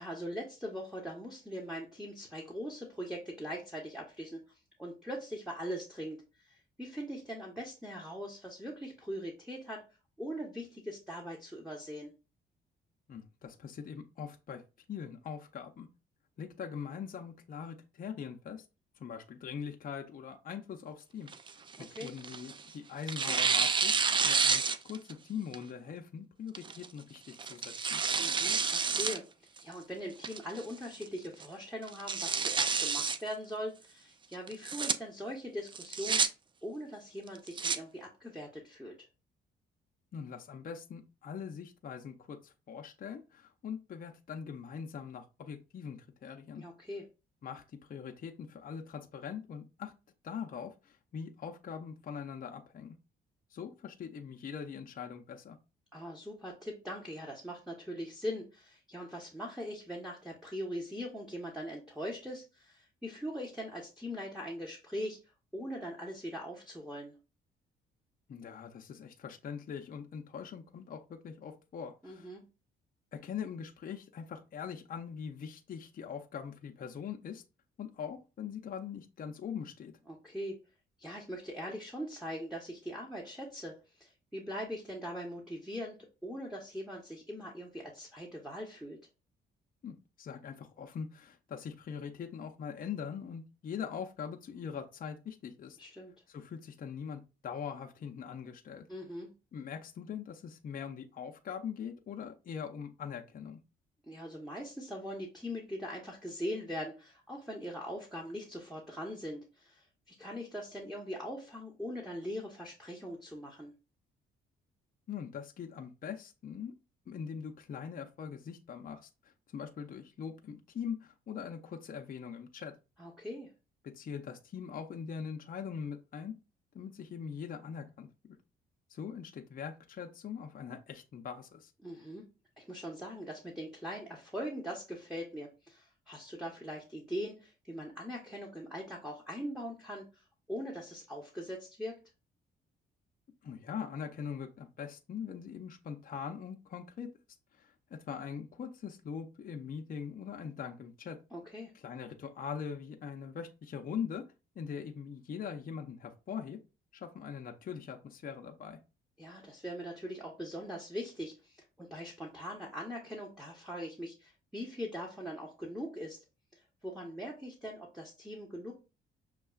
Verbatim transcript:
Also letzte Woche, da mussten wir in meinem Team zwei große Projekte gleichzeitig abschließen und plötzlich war alles dringend. Wie finde ich denn am besten heraus, was wirklich Priorität hat, ohne Wichtiges dabei zu übersehen? Hm, Das passiert eben oft bei vielen Aufgaben. Legt da gemeinsam klare Kriterien fest, zum Beispiel Dringlichkeit oder Einfluss aufs Team. Okay. Methoden wie die Eisenhower-Matrix oder eine kurze Teamrunde helfen, Prioritäten richtig zu setzen. Mhm, verstehe. Ja, und wenn im Team alle unterschiedliche Vorstellungen haben, was zuerst gemacht werden soll, ja, wie führe ich denn solche Diskussionen, ohne dass jemand sich dann irgendwie abgewertet fühlt? Nun lass am besten alle Sichtweisen kurz vorstellen und bewertet dann gemeinsam nach objektiven Kriterien. Ja, okay. Macht die Prioritäten für alle transparent und achtet darauf, wie Aufgaben voneinander abhängen. So versteht eben jeder die Entscheidung besser. Ah, super Tipp, danke. Ja, das macht natürlich Sinn. Ja, und was mache ich, wenn nach der Priorisierung jemand dann enttäuscht ist? Wie führe ich denn als Teamleiter ein Gespräch, ohne dann alles wieder aufzurollen? Ja, das ist echt verständlich und Enttäuschung kommt auch wirklich oft vor. Mhm. Erkenne im Gespräch einfach ehrlich an, wie wichtig die Aufgaben für die Person ist und auch, wenn sie gerade nicht ganz oben steht. Okay. Ja, ich möchte ehrlich schon zeigen, dass ich die Arbeit schätze. Wie bleibe ich denn dabei motivierend, ohne dass jemand sich immer irgendwie als zweite Wahl fühlt? Hm, Sag einfach offen, dass sich Prioritäten auch mal ändern und jede Aufgabe zu ihrer Zeit wichtig ist. Stimmt. So fühlt sich dann niemand dauerhaft hinten angestellt. Mhm. Merkst du denn, dass es mehr um die Aufgaben geht oder eher um Anerkennung? Ja, also meistens, da wollen die Teammitglieder einfach gesehen werden, auch wenn ihre Aufgaben nicht sofort dran sind. Wie kann ich das denn irgendwie auffangen, ohne dann leere Versprechungen zu machen? Nun, das geht am besten, indem du kleine Erfolge sichtbar machst, zum Beispiel durch Lob im Team oder eine kurze Erwähnung im Chat. Ah, okay. Beziehe das Team auch in deren Entscheidungen mit ein, damit sich eben jeder anerkannt fühlt. So entsteht Wertschätzung auf einer echten Basis. Mhm. Ich muss schon sagen, das mit den kleinen Erfolgen, das gefällt mir. Hast du da vielleicht Ideen, wie man Anerkennung im Alltag auch einbauen kann, ohne dass es aufgesetzt wirkt? Oh ja, Anerkennung wirkt am besten, wenn sie eben spontan und konkret ist. Etwa ein kurzes Lob im Meeting oder ein Dank im Chat. Okay. Kleine Rituale wie eine wöchentliche Runde, in der eben jeder jemanden hervorhebt, schaffen eine natürliche Atmosphäre dabei. Ja, das wäre mir natürlich auch besonders wichtig. Und bei spontaner Anerkennung, da frage ich mich, wie viel davon dann auch genug ist. Woran merke ich denn, ob das Team genug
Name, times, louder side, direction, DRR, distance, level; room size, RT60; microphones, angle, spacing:
voice 1, 0.0-4.4 4.8-6.2 6.4-9.8 10.2-12.1 21.8-22.2 28.2-29.2 29.6-36.2 36.6-39.1 46.6-47.0 55.9-65.2 65.5-67.1 72.0-72.5 80.1-80.6 81.0-89.0 95.8-96.1 98.9-99.3 104.1-113.7 123.0-123.5 131.8-132.3 132.6-142.0 151.3-151.7 159.2-166.2 166.5-168.7, equal, ahead, -2 dB, 1.0 m, -41 dB
voice 2, 13.1-14.6 14.9-15.9 16.4-18.6 19.0-21.3 21.8-23.9 24.2-28.0 40.1-46.6 47.4-47.6 47.9-49.9 50.2-53.0 53.5-55.6 68.3-72.3 73.1-77.4 77.8-79.9 89.8-95.8 96.3-98.9 99.5-103.6 115.1-116.7 117.1-122.7 123.8-126.3 126.7-128.1 128.9-131.7 143.4-147.1 147.5-151.2 151.8-154.2 154.6-156.6 156.9-158.8, left 7 dB, 45° left, 3 dB, 0.6 m, -42 dB
Tearing, 21.3-22.6 23.1-25.1 25.5-25.6 26.5-26.8 27.4-29.2 29.6-29.7 30.2-30.6 31.0-31.1 31.4-31.5 31.9-33.2 34.5-34.9 35.7-36.3 37.3-37.8, right 5 dB, 25° right, 0.3 m, -29 dB
6.3 x 2.3 x 2.3 m, 0.30 s
cardioid pair, 90°, 20 cm